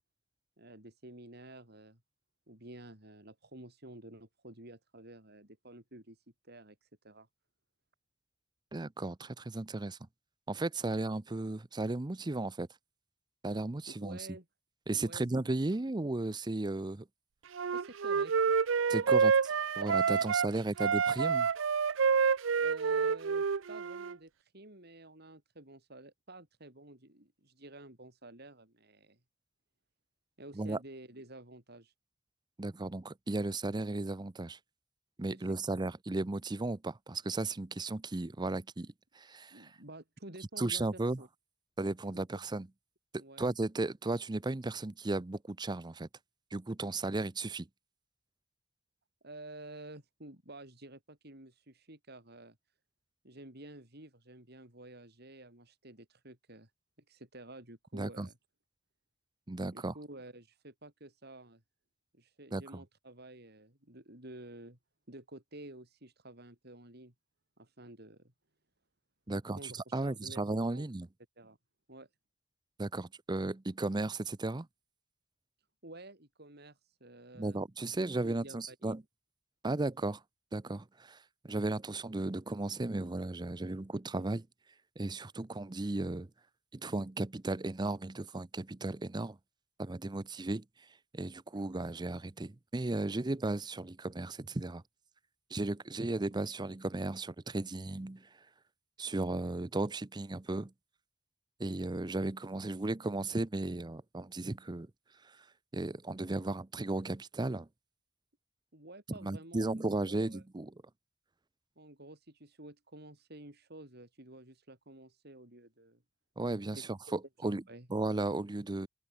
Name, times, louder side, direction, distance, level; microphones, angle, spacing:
voice 1, 0.6-2.0 2.5-6.2 6.4-7.3 14.0-14.5 14.9-15.2 17.7-18.3 19.1-19.3 20.1-20.3 20.5-20.9 22.6-29.2 30.4-31.9 35.3-35.5 39.5-41.3 42.1-42.3 43.2-43.5 49.2-52.6 53.2-56.7 57.1-58.3 59.7-61.6 62.1-64.8 65.1-67.1 67.6-68.3 69.3-70.4 70.7-70.8 71.4-71.6 71.9-72.1 75.8-77.6 78.2-78.9 108.7-110.4 111.8-116.0 116.7-116.9 117.4-117.9, right 1 dB, 55° right, 7.1 m, -51 dB
voice 2, 8.7-10.0 10.5-12.7 13.4-14.2 14.9-17.1 18.9-19.3 19.8-21.5 30.6-30.8 32.6-34.6 35.2-39.7 40.6-41.2 41.8-42.7 43.1-46.1 46.5-47.7 57.9-58.3 59.5-59.9 62.5-62.8 69.3-71.1 72.8-74.7 77.4-79.0 79.6-80.2 80.5-81.2 81.4-84.5 85.0-86.3 86.7-89.4 89.8-90.6 91.1-94.8 95.5-98.3 99.0-100.7 101.6-104.9 105.7-107.7 109.2-110.7 116.4-117.6 117.9-118.9, right 2 dB, 20° right, 0.6 m, -35 dB
Wind instrument woodwind instrument, 17.6-20.5 20.8-24.1, right 6 dB, 85° right, 0.6 m, -28 dB
head